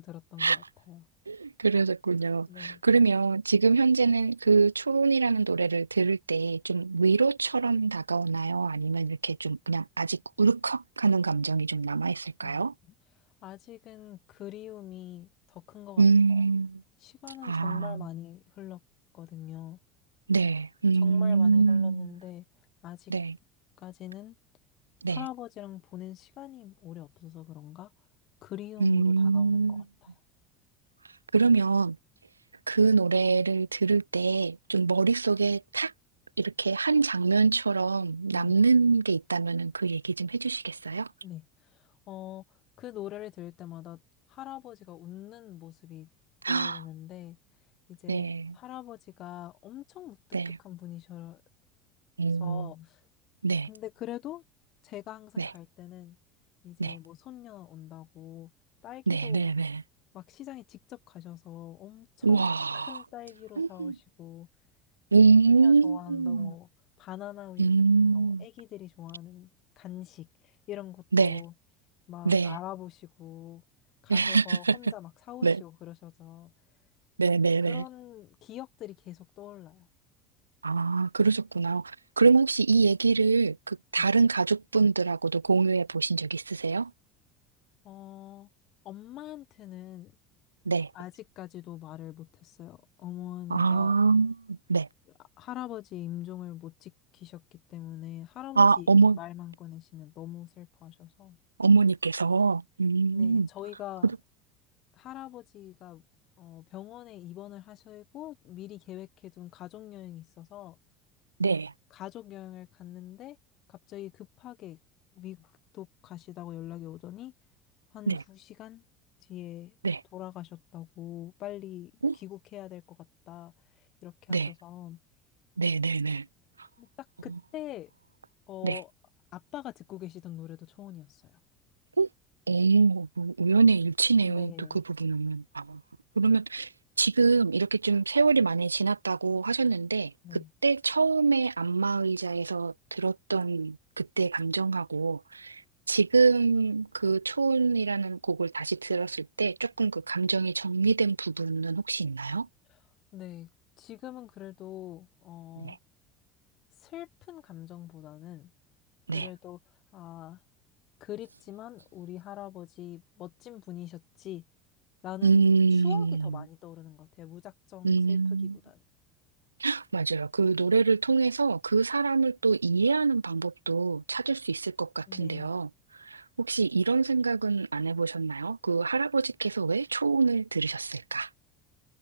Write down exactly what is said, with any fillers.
들었던 것 같아요. 그러셨군요. 네. 그러면 지금 현재는 그 초혼이라는 노래를 들을 때 좀 위로처럼 다가오나요? 아니면 이렇게 좀 그냥 아직 울컥하는 감정이 좀 남아 있을까요? 아직은 그리움이 더 큰 것 같아요. 음. 시간은 정말 아. 많이 흘렀거든요. 네. 정말 많이 음. 흘렀는데 네. 아직까지는 네. 할아버지랑 보낸 시간이 오래 없어서 그런가 그리움으로 다가오는 것 음. 같아요. 그러면 그 노래를 들을 때 좀 머릿속에 탁 이렇게 한 장면처럼 네. 남는 게 있다면은 그 얘기 좀 해 주시겠어요? 네. 어, 그 노래를 들을 때마다 할아버지가 웃는 모습이 떠오르는데 이제 네. 할아버지가 엄청 네. 무뚝뚝한 분이셔서 오. 네. 근데 그래도 제가 항상 네. 갈 때는 이제 네. 뭐 손녀 온다고 딸기도 네네네. 막 시장에 직접 가셔서 엄청 우와. 큰 딸기로 사오시고 손녀 음. 좋아한다고 바나나 우유 같은 거 음. 애기들이 좋아하는 간식 이런 것도 네. 막 네. 알아보시고 가셔서 혼자 막 네. 사오시고 그러셔서 네네네. 그런 기억들이 계속 떠올라요. 아 그러셨구나. 그럼 혹시 이 얘기를 그 다른 가족분들하고도 공유해 보신 적 있으세요? 어, 엄마한테는 네. 아직까지도 말을 못 했어요. 어머니가 아 네. 할아버지 임종을 못 지키셨기 때문에 아 할아버지 어머 말만 꺼내시면 너무 슬퍼하셔서 어머니께서. 네, 음. 저희가 그러 할아버지가 어, 병원에 입원을 하시고 미리 계획해둔 가족 여행이 있어서 네. 가족 여행을 갔는데 갑자기 급하게 미국도 가시다고 연락이 오더니 한 네. 두 시간 뒤에 네. 돌아가셨다고 빨리 어? 귀국해야 될 것 같다 이렇게 네. 하셔서 네네네. 딱 그때 어, 네. 아빠가 듣고 계시던 노래도 초혼이었어요. 어? 오, 뭐 우연의 일치네요. 네. 또 그 부분은. 아, 그러면 지금 이렇게 좀 세월이 많이 지났다고 하셨는데 네. 그때 처음에 안마의자에서 들었던 그때 감정하고 지금 그 초혼이라는 곡을 다시 들었을 때 쪼끔 그 감정이 정리된 부분은 혹시 있나요? 네. 지금은 그래도 어 네. 슬픈 감정보다는 네. 그래도 아 그립지만 우리 할아버지 멋진 분이셨지 라는 추억이 더 음. 많이 떠오르는 것 같아요. 무작정 음. 슬프기보다는. 맞아요. 그 노래를 통해서 그 사람을 또 이해하는 방법도 찾을 수 있을 것 네. 같은데요. 혹시 이런 생각은 안 해 보셨나요? 그 할아버지께서 왜 초혼을 들으셨을까?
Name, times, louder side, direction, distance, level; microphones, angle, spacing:
voice 1, 0.1-1.0 2.5-2.8 12.4-12.7 13.1-16.5 17.0-18.8 19.1-19.8 20.9-22.4 22.8-23.1 23.8-24.3 25.1-27.9 28.4-30.1 38.3-38.5 41.2-44.0 44.3-46.1 46.5-50.2 50.6-51.4 52.3-53.1 53.6-54.4 54.8-56.2 56.6-58.5 58.8-59.5 60.1-64.5 65.5-66.7 67.0-67.7 68.0-69.5 69.7-71.5 72.1-73.6 74.0-76.5 77.6-79.9 84.0-84.1 87.8-88.5 88.8-90.1 90.9-94.0 95.4-98.9 99.1-101.4 103.1-104.1 104.9-106.0 106.4-110.8 111.9-113.4 113.7-114.8 115.2-117.3 117.9-118.8 119.2-119.7 120.1-125.0 126.8-127.9 128.5-128.9 129.3-131.4 134.3-134.8 140.2-140.5 152.7-152.8 153.1-153.5 153.8-155.8 156.7-158.5 159.1-160.4 161.0-164.4 165.0-168.8 175.1-175.6, left 14 dB, 50° left, 5.0 m, -44 dB
voice 2, 1.3-12.7 16.0-16.8 17.4-18.0 20.3-22.1 23.1-23.4 25.0-25.2 28.8-29.8 31.3-32.0 32.7-35.9 36.4-41.1 46.4-46.8 48.1-48.6 50.3-50.6 52.2-52.7 53.4-53.7 55.4-55.5 56.8-57.0 59.1-59.8 62.2-63.0 63.6-63.9 65.1-66.5 67.6-68.5 71.1-71.4 72.2-72.6 74.1-74.9 75.4-75.6 77.2-77.8 80.6-86.9 90.7-90.9 93.5-94.9 98.6-99.2 101.6-103.5 111.4-111.7 118.1-118.2 119.8-120.0 122.0-122.1 124.3-124.5 125.6-126.2 128.6-128.8 132.0-132.1 132.5-135.8 136.2-136.7 137.0-145.6 145.9-152.5 155.6-155.8 159.1-159.3 165.2-166.4 167.8-168.6 169.6-175.7 176.0-181.3, right 4 dB, 85° right, 0.9 m, -25 dB
figure-of-eight pair, 65°, 0 cm